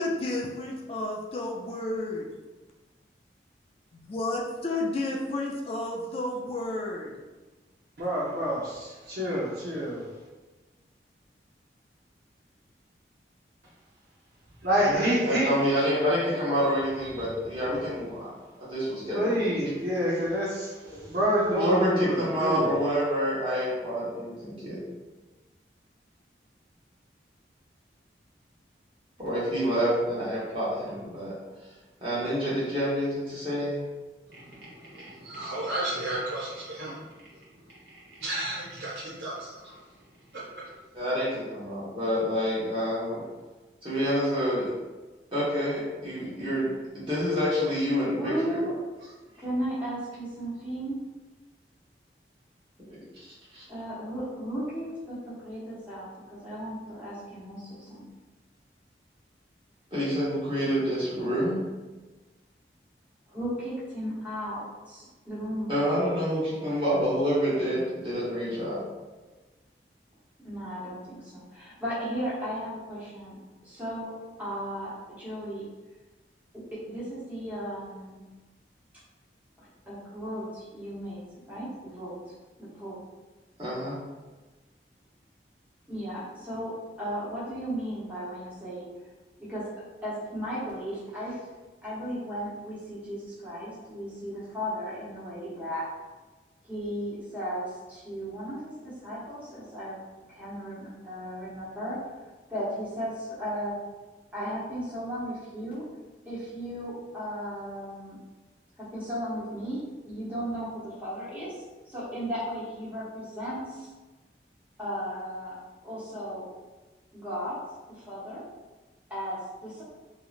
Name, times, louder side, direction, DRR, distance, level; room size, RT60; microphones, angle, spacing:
voice 1, 0.0-2.2 3.9-7.1, left 2 dB, 35° left, 0 dB, 0.3 m, -31 dB
voice 2, 8.0-8.6 9.1-10.0 14.6-15.6 17.1-17.2 19.1-22.7, equal, 60° right, -6 dB, 0.7 m, -27 dB
voice 3, 14.8-18.3 18.6-19.5 21.6-24.8 29.2-31.7 32.0-33.8 40.9-43.2 43.8-44.7 45.3-48.6 52.9-53.6 59.9-61.6 65.7-68.8 83.6-84.0, equal, 30° right, -9 dB, 1.2 m, -28 dB
voice 4, 34.3-37.0 37.6-39.8 40.3-40.4, right 1 dB, 85° right, -7 dB, 1.4 m, -35 dB
voice 5, 48.1-48.7 49.4-51.0 53.7-58.1 63.3-65.7 70.4-73.4 73.6-74.1 74.4-75.6 76.9-78.2 79.6-81.2 81.5-83.0 85.9-86.7 87.0-88.8 89.5-89.6 90.0-91.4 91.8-95.8 96.6-100.0 100.3-102.0 102.5-103.8 104.3-105.8 106.2-108.2 108.8-109.8 110.1-111.5 111.8-113.9 114.8-115.5 115.8-116.5 117.1-117.6 117.9-118.4 119.1-119.8, equal, 10° right, -10 dB, 0.9 m, -35 dB
3.0 x 2.7 x 2.4 m, 1.2 s
head